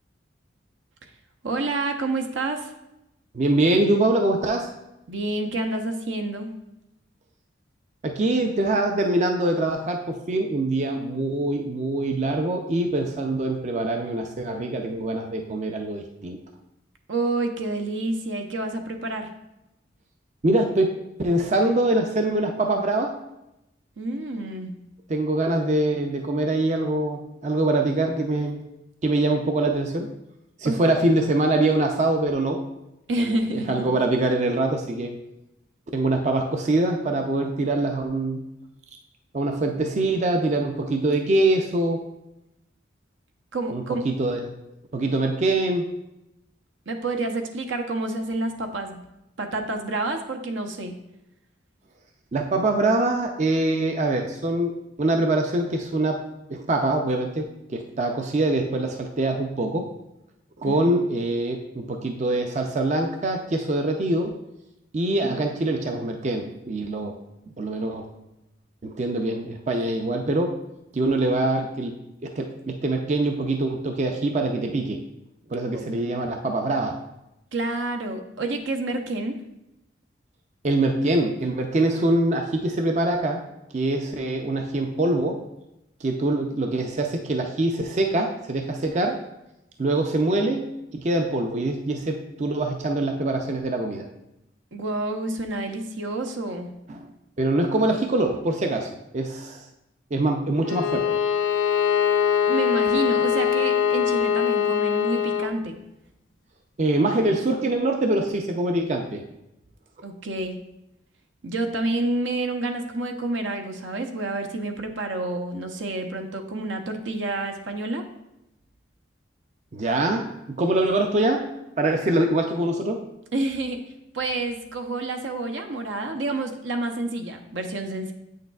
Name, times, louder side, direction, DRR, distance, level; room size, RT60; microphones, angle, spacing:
voice 1, 1.4-2.7 5.1-6.5 17.1-19.3 24.0-24.7 30.6-30.8 33.1-33.9 43.5-44.1 46.9-49.0 49.4-51.0 60.6-60.9 65.2-65.4 75.7-75.8 77.5-79.4 94.7-96.7 102.4-105.8 110.0-110.6 111.4-118.0 123.3-123.8 124.1-128.1, right 2 dB, 75° right, 5 dB, 0.7 m, -28 dB
voice 2, 3.3-4.7 8.0-16.4 20.4-23.1 25.1-28.6 29.0-30.1 30.6-32.6 33.2-35.1 35.9-38.4 39.3-42.0 43.7-44.5 44.9-45.9 52.3-56.2 56.5-57.4 57.7-59.9 60.6-64.3 64.9-67.1 67.6-68.1 68.8-70.5 70.9-72.0 72.2-75.0 75.5-77.0 80.6-83.4 83.7-85.4 86.0-89.2 89.8-90.7 90.9-94.1 96.9-97.1 97.4-99.7 100.1-101.1 106.8-109.2 119.7-121.5 121.8-123.0, right 2 dB, 35° right, 4 dB, 0.4 m, -24 dB
Bowed string instrument, 100.6-105.6, left 8 dB, 80° left, 0.5 m, -22 dB
8.2 x 6.5 x 2.3 m, 0.89 s
head